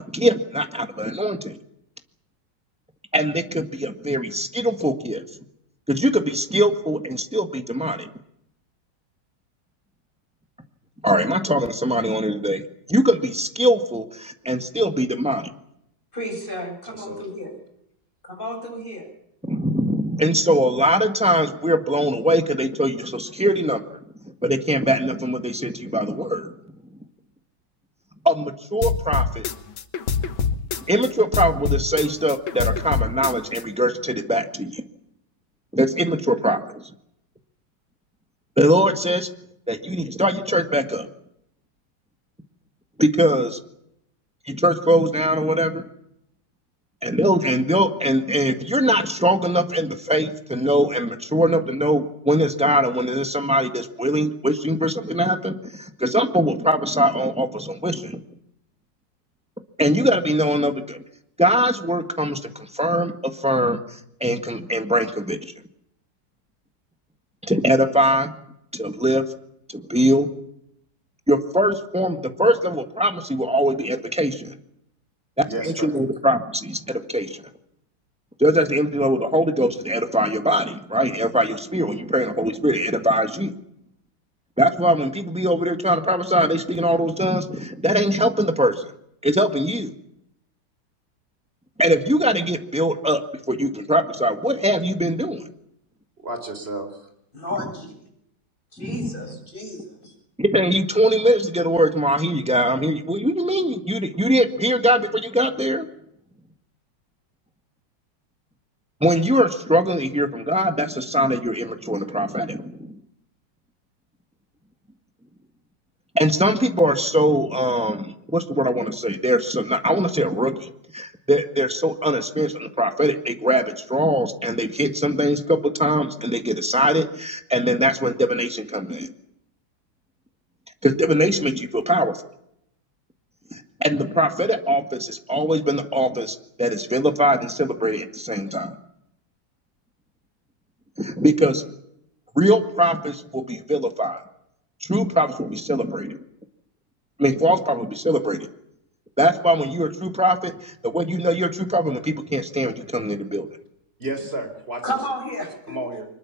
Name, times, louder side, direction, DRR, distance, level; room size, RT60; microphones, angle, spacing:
voice 1, 0.0-1.6 3.1-5.2 5.9-8.1 11.0-15.5 19.5-24.0 24.4-26.5 28.2-29.4 30.9-34.8 35.7-36.8 38.6-39.3 39.7-41.1 43.0-43.6 44.4-45.9 47.0-58.2 59.8-61.0 61.4-65.5 67.4-68.3 68.7-69.2 69.7-70.3 71.3-74.5 75.6-77.4 78.4-83.5 84.6-88.9 89.2-89.9 91.8-95.5 98.8-99.1 100.4-105.9 109.0-113.0 116.1-129.1 130.8-132.2 133.5-138.8 141.0-141.6 142.3-144.2 144.8-146.2 147.2-148.5 149.2-153.5, equal, 5° right, 7 dB, 1.6 m, -21 dB
voice 2, 16.1-17.5 18.3-19.1 97.3-97.9 98.7-100.1 154.8-155.8, equal, 25° left, 2 dB, 8.4 m, -31 dB
voice 3, 16.8-17.2 75.5-76.0 96.2-97.0 154.0-154.8 155.7-156.1, right 1 dB, 30° right, 7 dB, 4.8 m, -31 dB
sound 1, 28.8-31.1 31.3-33.6, left 6 dB, 85° left, 2.1 m, -24 dB
24.5 x 21.5 x 7.3 m, 0.73 s
omnidirectional pair, 2.1 m